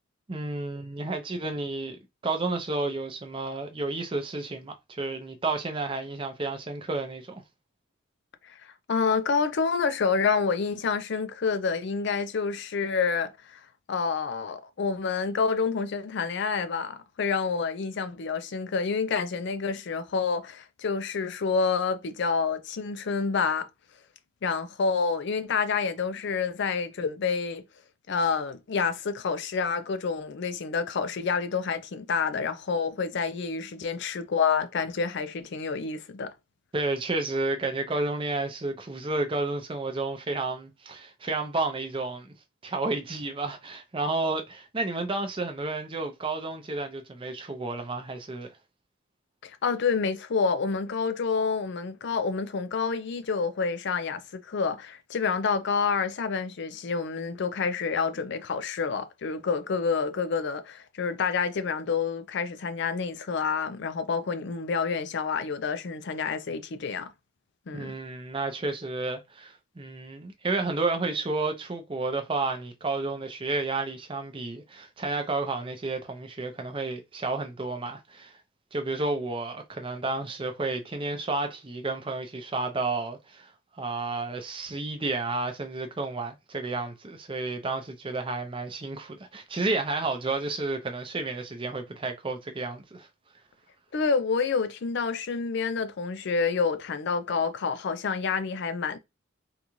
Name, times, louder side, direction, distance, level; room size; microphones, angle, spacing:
voice 1, 0.3-7.4 36.7-42.3 42.6-48.5 67.7-78.4 78.7-83.5 83.8-93.1, right 3 dB, 25° right, 0.6 m, -31 dB
voice 2, 8.4-13.6 13.9-23.7 24.4-27.6 28.1-36.3 49.4-67.1 67.7-67.9 93.9-99.0, left 5 dB, 60° left, 0.4 m, -28 dB
3.8 x 2.4 x 3.0 m
head